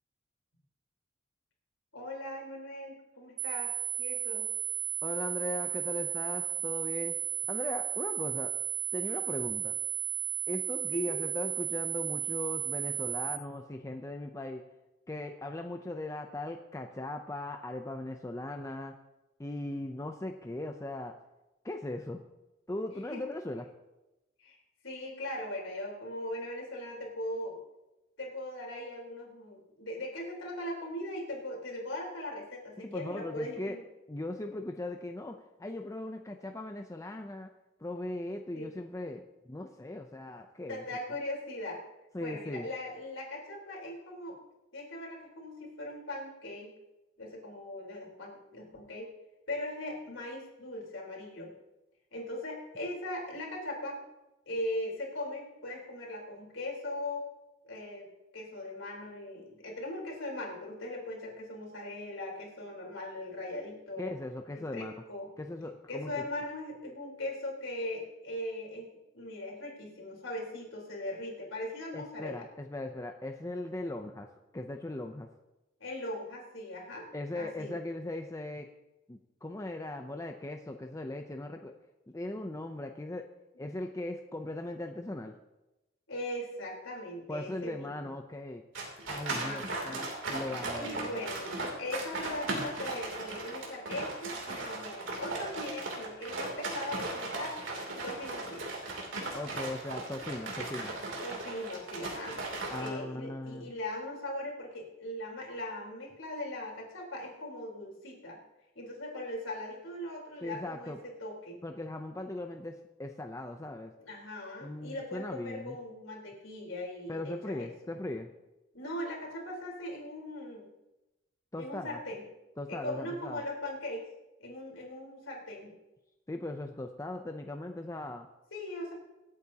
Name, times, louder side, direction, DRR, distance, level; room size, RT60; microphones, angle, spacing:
voice 1, 1.9-3.7 4.0-4.5 10.9-11.2 23.1-23.2 24.4-24.6 24.8-27.6 28.2-33.8 38.5-38.7 40.7-41.8 42.2-44.4 44.7-46.7 47.2-49.1 49.5-51.5 52.1-54.0 54.5-57.3 57.6-58.1 58.3-64.1 64.5-65.3 65.9-68.9 69.1-72.4 75.8-77.1 77.3-77.7 86.1-88.1 89.4-90.1 90.8-97.6 98.0-98.6 100.4-100.5 101.2-108.4 108.8-111.6 114.0-117.7 118.7-120.7 121.6-122.2 122.7-124.0 124.4-125.7 128.5-128.9, left 1 dB, 90° left, -2 dB, 3.9 m, -39 dB
sound 1, 3.4-13.4, right 11 dB, 90° right, 0.5 m, -34 dB
voice 2, 5.0-7.1 7.5-8.5 8.9-9.8 10.5-14.6 15.1-18.9 19.4-21.1 21.6-22.2 22.7-23.7 32.8-33.8 34.1-37.5 37.8-40.8 42.1-42.7 64.0-65.0 65.4-66.2 71.9-74.3 74.5-75.3 77.1-78.7 79.1-81.7 82.1-83.3 83.6-85.4 87.3-88.6 89.1-91.3 99.3-101.0 102.7-103.7 110.4-111.0 111.6-113.9 114.6-115.8 117.1-118.3 121.5-122.0 122.6-123.4 126.3-128.3, left 1 dB, 15° left, 4 dB, 0.5 m, -39 dB
sound 2, 88.7-102.9, right 2 dB, 70° right, 3.0 m, -37 dB
25.5 x 8.5 x 2.9 m, 0.99 s
head